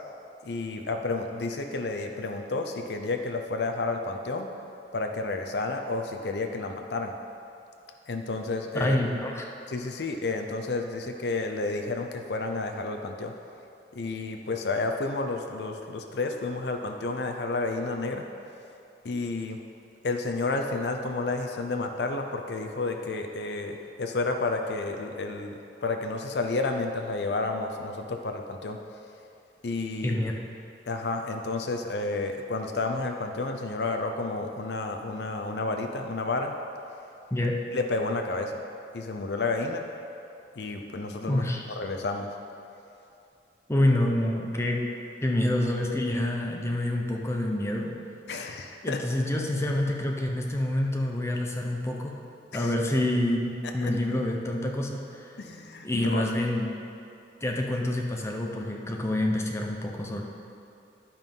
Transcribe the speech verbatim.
y a pregun- dice que le preguntó si quería que la fuera a dejar al panteón para que regresara o si quería que la mataran. Entonces, eh, Ay, no. sí, sí, sí, eh, entonces dice que le dijeron que fueran a dejarla al panteón. Y pues allá fuimos los, los, los tres, fuimos al panteón a dejar la gallina negra. Y el señor al final tomó la decisión de matarla porque dijo de que eh, eso era para que, el, el, para que no se saliera mientras la lleváramos nosotros para el panteón. Qué Y, miedo. ajá, entonces eh, cuando estábamos en el panteón, el señor agarró como una, una, una varita, una vara, Ya. le pegó en la cabeza y se murió la gallina y pues nosotros Uy. nos, nos regresamos. Uy, no, no, qué, qué miedo, sabes que ya, ya me dio un poco de miedo. Entonces yo sinceramente creo que en este momento me voy a rezar un poco, a ver si me libro de tanta cosa. Y No, más bien, ya te cuento si pasa algo porque creo que voy a investigar un poco solo.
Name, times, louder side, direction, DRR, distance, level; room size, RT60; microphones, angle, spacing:
voice 1, 0.4-4.5 4.9-7.1 8.1-9.0 9.7-13.3 13.9-18.2 19.0-19.6 20.0-28.8 29.6-30.2 30.9-36.5 37.7-38.6 38.9-39.8 40.6-42.3 48.3-49.0 52.5-52.7 53.8-53.9 55.4-56.3, left 3 dB, 65° left, 4 dB, 0.6 m, -31 dB
voice 2, 8.7-9.4 30.0-30.3 37.3-37.6 41.3-41.7 43.7-44.8 45.2-47.9 48.8-52.2 52.5-55.2 55.8-56.7 57.4-60.2, left 1 dB, 15° left, 0 dB, 0.8 m, -27 dB
11.5 x 5.5 x 5.4 m, 2.6 s
head